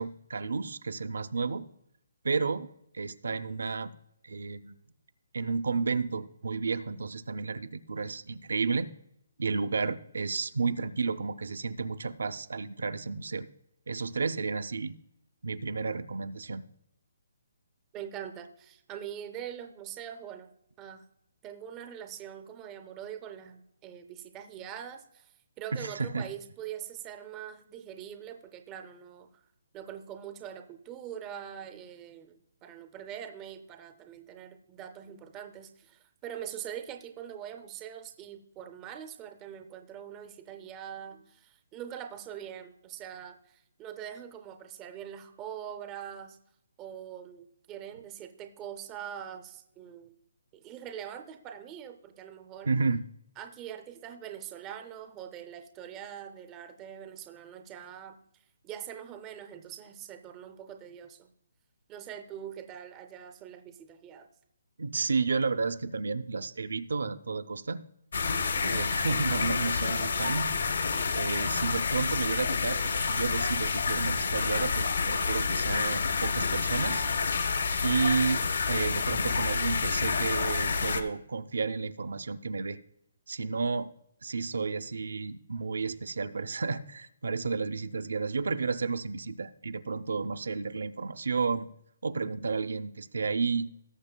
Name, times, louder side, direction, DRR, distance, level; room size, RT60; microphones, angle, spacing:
voice 1, 0.0-1.7 2.2-2.7 2.9-3.9 4.2-4.7 5.3-8.9 9.4-13.5 13.9-15.0 15.4-16.6 25.7-26.3 52.6-53.0 64.8-67.8 68.5-70.5 71.1-77.1 77.8-82.8 83.3-83.9 84.2-91.7 92.0-93.7, right 4 dB, 80° right, 11 dB, 0.6 m, -32 dB
voice 2, 17.9-20.5 20.8-21.0 21.4-29.3 29.7-46.4 46.8-50.1 50.5-52.7 53.4-61.3 61.9-64.3, right 9 dB, 10° right, 6 dB, 0.5 m, -43 dB
sound 1, 68.1-81.0, left 5 dB, 65° left, 0.8 m, -29 dB
18.0 x 7.1 x 2.2 m, 0.75 s
hypercardioid pair, 175°, 0 cm